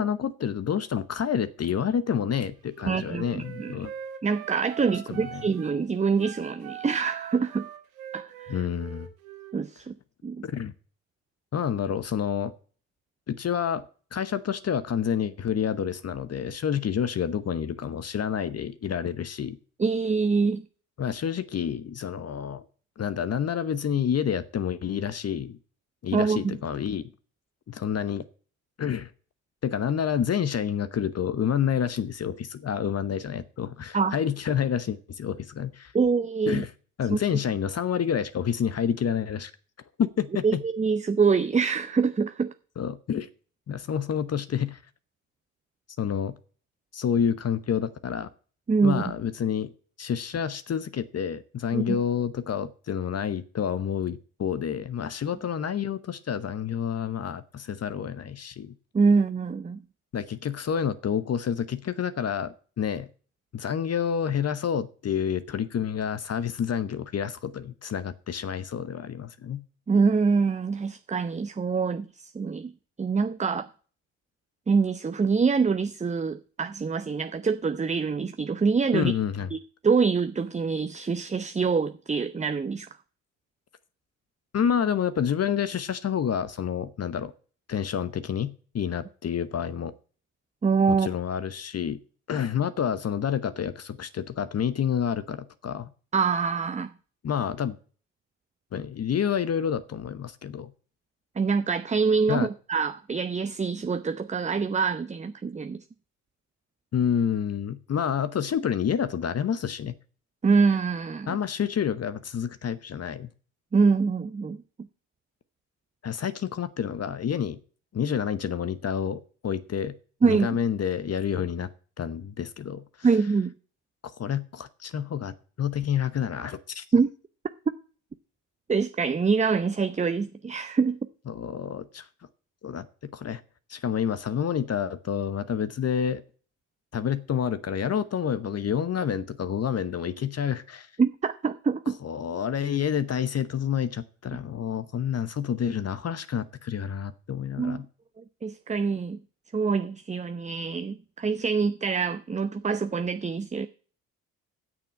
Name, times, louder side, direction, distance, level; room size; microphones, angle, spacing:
voice 1, 0.0-3.9 5.1-5.4 8.5-9.1 10.4-10.7 11.5-12.5 13.3-13.9 14.1-19.6 21.0-22.6 23.0-25.6 26.0-27.1 27.7-28.3 28.8-29.1 29.6-35.9 36.5-36.7 37.0-39.5 40.0-40.6 42.8-43.3 43.7-44.8 46.0-46.3 46.9-48.3 48.8-49.7 50.0-58.7 60.1-63.1 63.5-69.6 78.9-79.5 84.5-87.3 87.7-89.9 91.0-92.0 92.3-95.9 97.2-97.8 98.7-100.7 102.3-102.5 106.9-110.0 111.3-113.3 116.0-117.6 117.9-119.9 120.2-121.7 122.0-122.8 124.0-126.8 131.3-132.1 132.6-132.9 133.1-133.4 133.7-136.2 136.9-140.9 142.0-147.8, left 8 dB, 40° left, 0.9 m, -28 dB
Wind instrument woodwind instrument, 2.7-5.8 6.2-9.6, right 9 dB, 90° right, 1.4 m, -42 dB
voice 2, 2.9-3.7 4.2-7.7 8.1-8.6 9.5-9.9 10.2-10.4 19.8-20.6 26.1-26.6 33.9-34.2 35.9-36.6 37.1-37.2 40.4-42.5 48.7-49.1 51.7-52.0 58.9-59.8 69.9-72.7 73.0-73.7 74.7-79.1 79.5-79.6 79.8-82.9 90.6-91.1 96.1-96.9 101.4-105.8 110.4-111.4 113.7-114.6 120.2-120.5 123.0-123.5 126.9-127.1 128.7-131.0 141.0-142.0 147.6-147.8 148.2-149.2 149.5-153.7, right 5 dB, 20° right, 0.7 m, -25 dB
8.5 x 6.9 x 8.4 m
hypercardioid pair, 55°, 40 cm